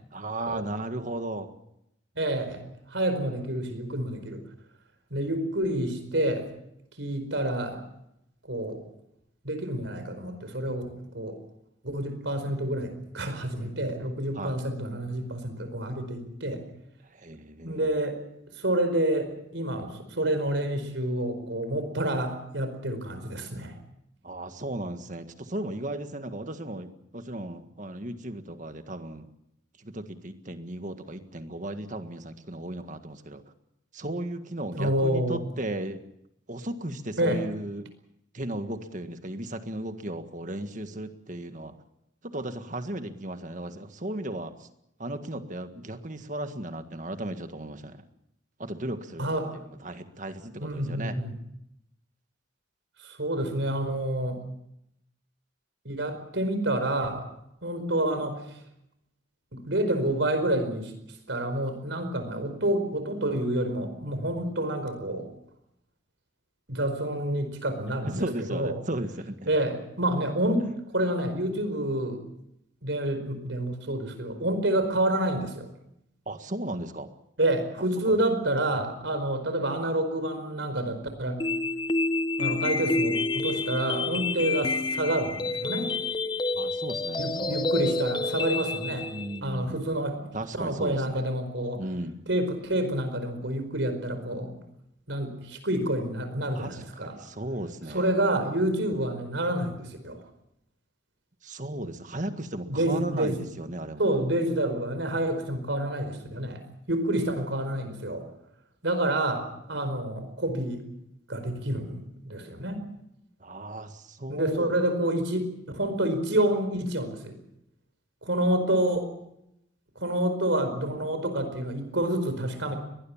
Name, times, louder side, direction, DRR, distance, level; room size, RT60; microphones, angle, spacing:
voice 1, 0.1-1.5 14.3-14.6 17.1-17.8 24.2-26.9 27.1-29.3 29.8-33.4 33.9-36.0 36.5-37.9 38.3-41.7 42.2-44.7 45.0-48.1 48.6-49.2 49.5-51.2 68.0-69.5 76.3-77.1 78.1-78.2 86.5-87.6 88.9-89.8 90.3-91.3 91.7-92.1 96.5-98.1 101.4-104.1 113.4-114.7, right 1 dB, 40° right, 8 dB, 1.7 m, -35 dB
voice 2, 2.1-2.6 2.9-4.4 5.1-6.5 7.0-7.8 8.4-8.8 9.4-10.9 11.1-11.4 11.8-16.6 17.6-18.2 18.5-23.7 34.7-35.4 37.2-37.4 49.2-49.5 50.6-51.3 53.0-54.4 55.8-57.3 57.6-58.6 59.5-60.9 61.3-65.3 66.7-68.8 69.5-70.6 70.9-72.2 72.8-75.7 77.4-81.4 82.4-85.9 87.2-89.1 89.4-90.3 90.5-91.8 92.3-94.5 95.1-97.2 97.9-100.2 102.7-103.4 104.0-106.6 106.9-108.2 108.8-109.4 109.7-110.9 111.3-112.8 114.3-117.4 118.2-119.1 119.9-122.7, right 1 dB, 70° right, 9 dB, 4.8 m, -28 dB
sound 1, 81.4-89.4, left 3 dB, 25° left, 0.8 m, -29 dB
22.5 x 19.5 x 7.3 m, 0.80 s
head